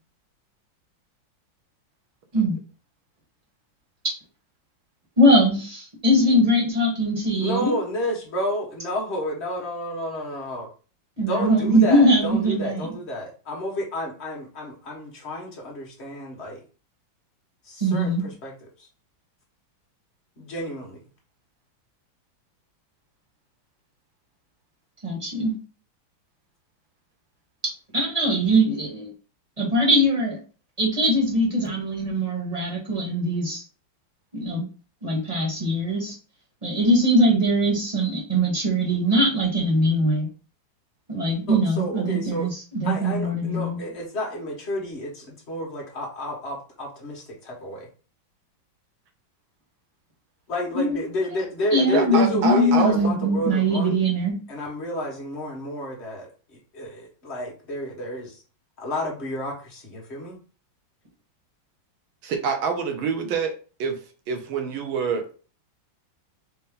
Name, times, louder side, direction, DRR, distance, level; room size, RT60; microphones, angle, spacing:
voice 1, 5.2-7.7 11.2-12.9 17.8-18.2 25.0-25.5 27.9-29.1 29.6-30.4 30.8-33.6 34.3-34.7 35.0-36.1 36.6-40.3 41.1-43.8 50.7-51.0 51.7-54.4, equal, 20° right, -5 dB, 1.6 m, -21 dB
voice 2, 7.4-10.7 11.2-16.6 17.7-18.2 18.4-18.5 20.4-21.0 41.5-42.5 42.8-47.9 50.5-54.0 54.5-56.3 56.7-58.4 58.8-60.4, equal, 35° left, -2 dB, 1.5 m, -30 dB
voice 3, 51.9-53.0 62.2-63.5 63.8-64.0 64.3-65.3, right 6 dB, 90° right, 4 dB, 1.7 m, -26 dB
4.4 x 2.9 x 3.7 m, 0.37 s
omnidirectional pair, 2.1 m